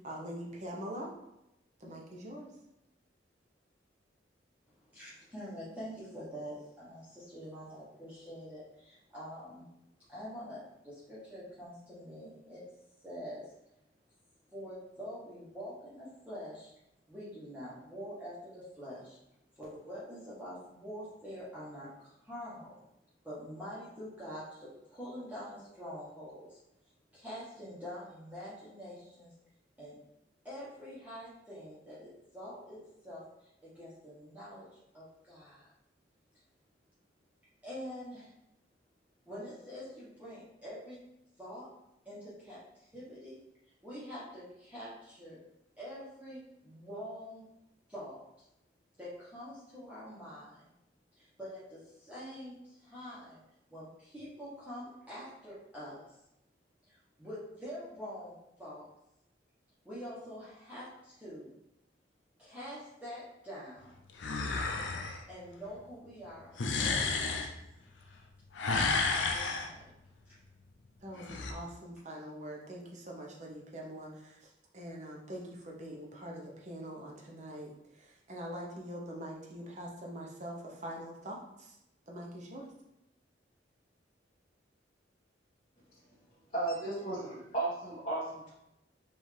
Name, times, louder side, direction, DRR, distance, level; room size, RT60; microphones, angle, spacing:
voice 1, 0.0-1.1 1.8-2.5 71.0-77.7 78.0-81.8 82.1-82.7, equal, 40° right, -1 dB, 0.8 m, -44 dB
voice 2, 4.8-9.7 10.1-12.7 13.0-13.4 14.5-16.7 17.1-19.2 19.5-22.8 23.2-26.6 27.1-29.3 29.8-30.0 30.4-34.7 34.9-35.7 37.6-38.3 39.3-41.0 41.4-41.7 42.0-43.4 43.8-45.4 45.8-47.5 47.9-48.4 49.0-50.7 51.1-53.4 53.7-56.0 56.9-58.3 58.6-58.9 59.8-61.5 62.4-63.9 65.3-66.5 66.8-67.4 69.1-69.9 70.2-70.4, equal, 10° right, -10 dB, 1.1 m, -46 dB
sound 1, 64.2-65.2 66.6-67.5 68.5-69.7 71.2-71.5, left 4 dB, 80° left, 0.6 m, -31 dB
voice 3, 86.5-88.5, right 2 dB, 35° left, -11 dB, 1.4 m, -34 dB
5.4 x 2.7 x 3.3 m, 0.85 s
head